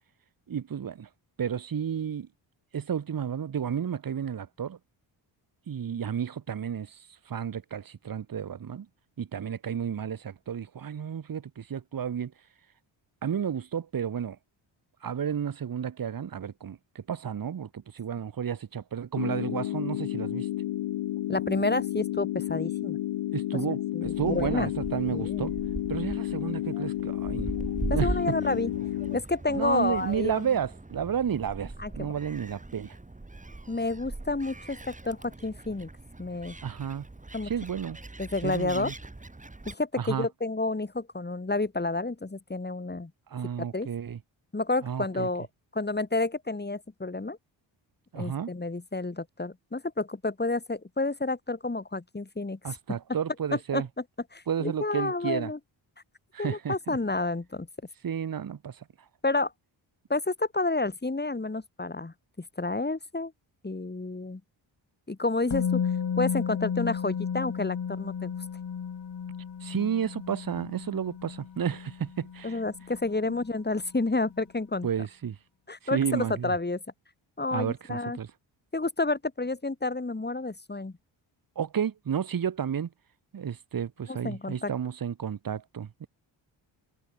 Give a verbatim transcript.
Y pues bueno, pero sí, esta última, bueno, digo, a mí no me cae bien el actor y a mi hijo también es fan recalcitrante de Batman y también le cae muy mal ese actor y dijo, ay no, fíjate que sí actúa bien. A mí me gustó, pero bueno, a ver en una segunda que hagan, a ver cómo, qué pasa, ¿no? Porque pues igual a lo mejor ya se echa a perder, como la del Guasón, no sé si las viste. La primera sí estuvo pesadísima. O sea, Estuvo, sí, estuvo buena, buena. esta tal me gustó, pero ya la segunda, ¿qué crees que? Ay, no. La segunda ya no la vi. Es que No, tengo ni, ni la ahí. veas, la verdad ni la veas, Ah, qué no bueno. vale ni la pena. Me gusta mucho este actor Joaquín Phoenix. Me Ajá, gusta sí es mucho. bueno, Desde sí es muy Gladiador. bueno. Fíjate que yo Ajá, tengo un hijo con un labipaladar, entonces tiene una ah, ok, cicatriz. Me acuerdo que ah, ok, ok, cuando, cuando me enteré que tenía ese problema, este, ajá, me dice el doctor, no se preocupe, puede hacer, puede ser actor como Joaquín Phoenix. hasta actor puede ser, puede ser Dije, lo que él ah, quiera. bueno, sí, no pasa nada entonces. Sí, no, no pasa nada. Pero, pues está padre ir al cine, al menos para distraerse. Y, y como dices tú, puedes encontrarte una joyita aunque el actor no te guste. Sí, eso pasa, eso luego pasa. Entonces, así que seguiremos yendo al cine a ver qué encontramos, Pues sí, a ver qué sí, se nos imagínate. atraviesa. A Oye, ver qué se nos Isaac, atrasa. qué gusto verte, pero ya es bien tarde y me muero de sueño. Ok, no, sí, yo también. Este, pues Estamos en ahí, ahí contacto. estamos en contacto.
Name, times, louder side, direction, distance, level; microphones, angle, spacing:
voice 1, 0.5-1.1 1.4-2.3 2.7-4.8 5.7-7.0 7.3-8.9 9.2-12.3 13.2-14.4 15.0-20.5 23.3-25.5 25.9-27.5 27.9-28.4 29.5-33.0 36.6-37.1 37.4-38.0 38.4-38.9 40.0-40.3 43.3-44.2 44.8-45.3 48.1-48.5 52.6-53.9 54.5-55.5 56.3-57.0 58.0-58.8 69.6-72.6 73.3-73.4 74.8-75.4 75.9-76.5 77.5-78.3 81.5-82.9 83.3-86.1, right 8 dB, 45° right, 1.5 m, -32 dB
sound 1, 19.2-29.2, left 14 dB, 90° left, 1.9 m, -31 dB
voice 2, 21.3-23.0 23.9-24.7 25.1-25.5 27.9-28.7 29.1-30.5 31.8-32.1 33.7-35.9 36.2-36.6 37.3-37.5 38.2-38.9 39.7-43.1 43.7-43.9 44.5-45.5 45.7-47.4 48.1-52.6 52.9-53.0 53.5-53.8 54.3-55.6 56.4-57.7 59.2-59.5 60.1-62.1 62.6-63.3 63.6-64.4 65.1-65.8 66.2-68.3 72.4-74.9 75.7-76.8 77.4-78.2 78.7-80.9 84.1-84.7, left 3 dB, 20° left, 4.7 m, -30 dB
Gull seagull, 24.0-39.7, right 2 dB, 15° right, 3.1 m, -40 dB
Musical instrument, 65.5-73.4 73.7-73.9, left 7 dB, 55° left, 7.9 m, -33 dB
cardioid pair, 75°, 47 cm